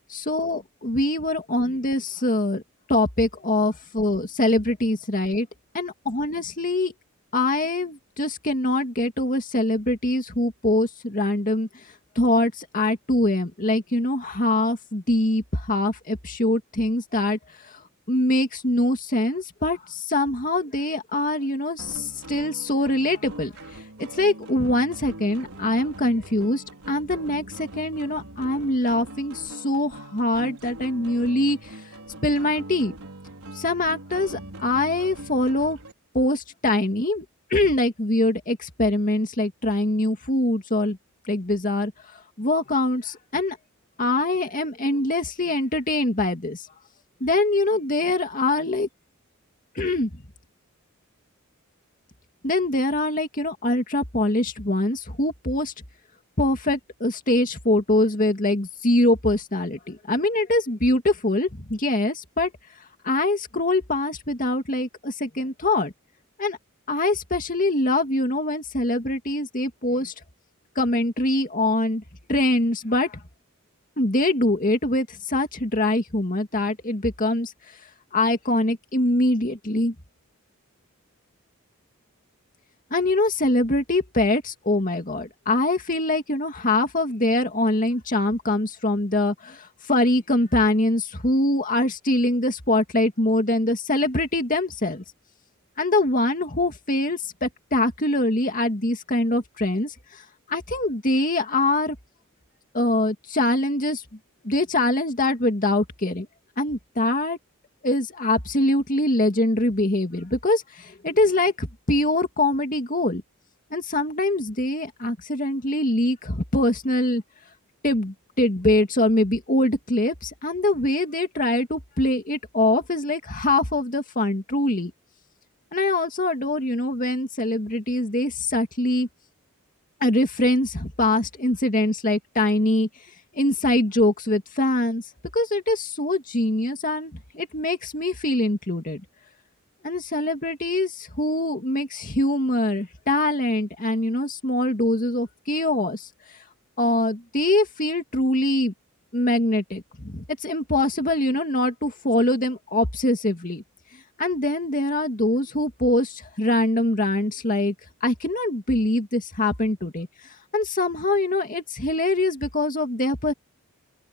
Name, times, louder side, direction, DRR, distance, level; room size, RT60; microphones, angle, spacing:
voice 1, 0.1-2.6 2.9-5.5 5.7-6.9 7.3-11.7 12.2-17.8 18.1-23.8 24.1-31.8 32.2-32.9 33.5-35.8 36.1-37.3 37.5-41.0 41.3-43.6 44.0-46.7 47.2-48.9 49.8-50.1 52.4-55.7 56.4-62.5 63.0-65.9 66.4-66.6 66.9-70.1 70.8-72.0 72.3-73.2 74.0-77.5 78.1-79.9 82.9-95.0 95.8-102.0 102.7-104.0 104.4-106.3 106.6-107.4 107.8-113.2 113.7-117.2 117.8-124.9 125.7-129.1 130.0-132.9 133.3-135.0 135.3-139.0 139.8-146.4 146.8-148.7 149.1-153.6 154.2-157.7 158.0-160.1 160.5-163.3, left 2 dB, 40° left, 2.1 m, -23 dB
sound 1, 21.8-35.9, right 1 dB, 90° right, 4.5 m, -41 dB
open air
head